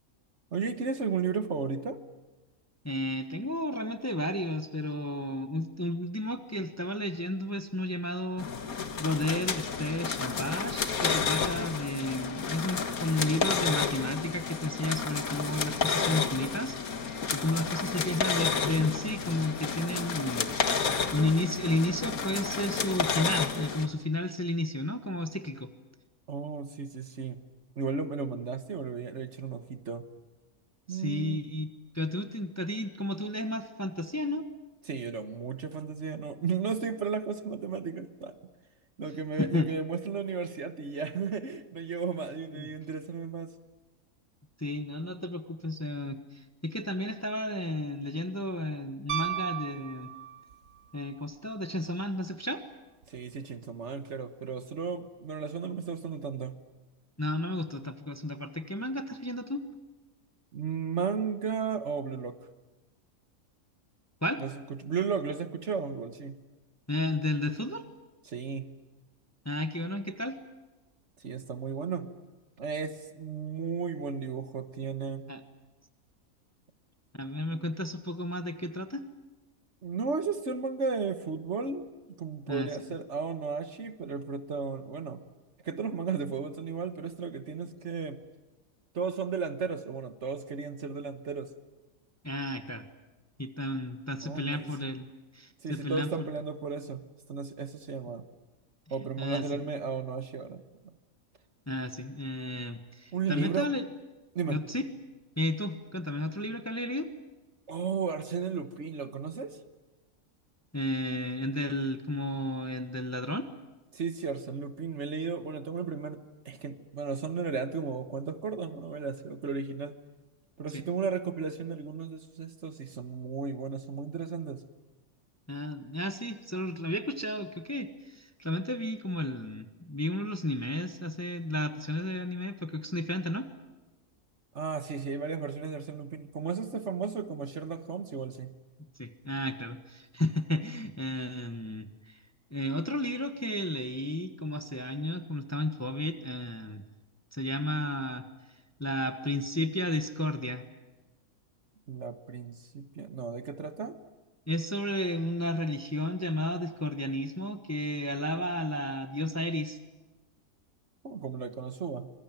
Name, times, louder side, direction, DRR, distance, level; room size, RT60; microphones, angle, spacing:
voice 1, 0.5-2.0 26.3-27.4 27.8-30.1 30.9-31.4 34.8-38.4 39.0-43.5 53.1-56.6 60.5-62.5 64.4-66.4 68.2-68.7 71.2-72.1 72.6-75.2 79.8-81.9 82.2-85.2 85.6-88.2 88.9-91.5 94.2-94.9 95.6-98.3 98.9-100.9 103.1-103.7 104.3-104.6 107.7-109.6 113.9-116.2 116.4-119.9 120.6-124.6 134.5-138.5 151.9-154.0 161.0-162.1, right 5 dB, 55° right, 10 dB, 1.5 m, -34 dB
voice 2, 2.8-25.7 30.9-31.7 31.9-34.4 39.4-39.7 42.5-42.7 44.6-46.2 46.6-50.1 50.9-52.6 57.2-59.7 64.2-64.4 66.9-67.8 69.4-70.4 75.3-75.4 77.2-79.0 82.5-82.7 92.2-92.8 93.4-95.1 95.3-96.3 99.2-99.6 101.7-103.8 104.5-104.9 105.4-107.1 110.7-113.5 120.7-120.8 125.5-133.5 139.0-142.2 142.5-146.8 147.3-148.2 148.8-150.6 154.5-159.8, left 1 dB, 10° left, 9 dB, 1.2 m, -32 dB
sound 1, 8.4-23.9, left 5 dB, 80° left, 2.0 m, -31 dB
Piano, 49.1-50.7 53.0-53.1, right 12 dB, 70° right, 1.5 m, -34 dB
25.5 x 22.0 x 9.1 m, 1.1 s
omnidirectional pair, 1.5 m